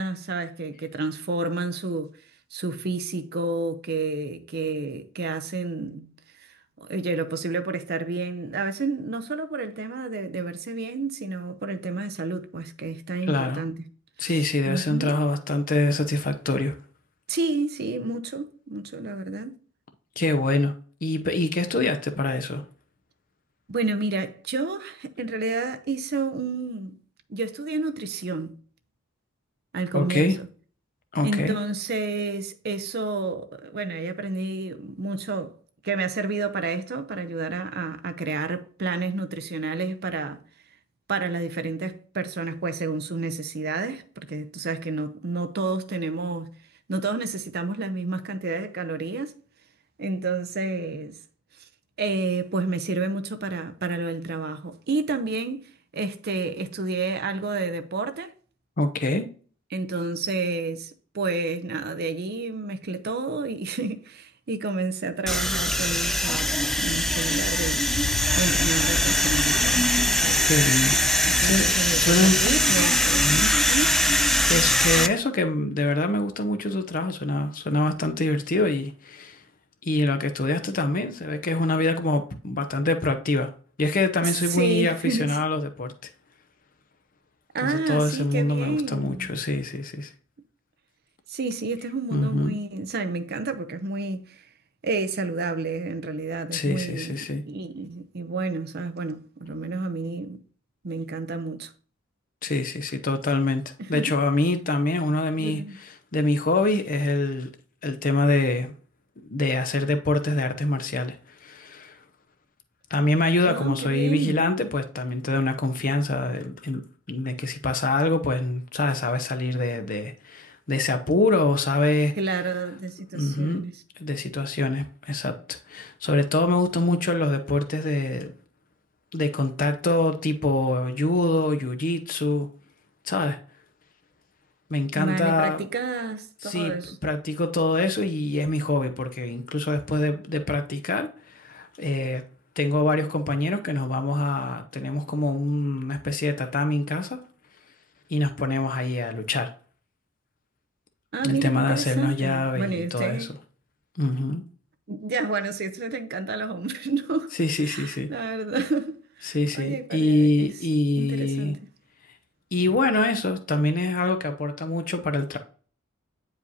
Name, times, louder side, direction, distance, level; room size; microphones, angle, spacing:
voice 1, 0.0-2.1 2.5-6.1 6.4-6.5 6.9-13.7 14.2-15.2 17.3-19.6 23.7-27.0 27.3-28.5 29.7-30.5 31.2-35.5 35.8-40.4 41.1-46.5 46.9-49.3 50.0-51.2 52.0-58.3 59.7-67.8 68.3-70.5 71.2-73.4 73.7-74.0 84.2-85.4 87.5-89.3 91.3-94.4 94.8-97.2 97.5-100.4 100.8-101.7 103.8-104.1 105.4-105.8 113.5-114.5 122.2-123.8 134.9-136.9 151.1-153.3 154.9-157.3 157.6-160.5 161.0-161.6, right 3 dB, 50° right, 0.7 m, -30 dB
voice 2, 13.3-13.6 14.2-16.7 20.2-20.7 21.0-22.6 29.9-30.3 31.1-31.6 58.8-59.3 70.5-71.0 71.4-72.4 73.2-73.5 74.4-79.4 79.8-83.5 83.8-85.9 87.6-90.1 92.1-92.6 96.5-97.4 102.4-103.6 103.9-105.6 106.1-107.5 107.8-108.7 109.2-111.2 111.4-112.0 112.9-116.8 117.1-122.1 123.1-123.6 124.0-128.3 129.1-132.5 133.1-133.4 134.7-135.6 136.4-136.7 137.0-141.1 141.3-142.2 142.6-147.2 148.1-149.5 151.2-153.3 154.0-154.4 157.4-158.1 159.2-161.6 162.5-165.4, left 2 dB, 45° left, 0.7 m, -25 dB
sound 1, 65.3-75.1, equal, ahead, 0.3 m, -22 dB
sound 2, 67.4-73.0, left 7 dB, 85° left, 0.3 m, -35 dB
9.4 x 4.9 x 2.8 m
head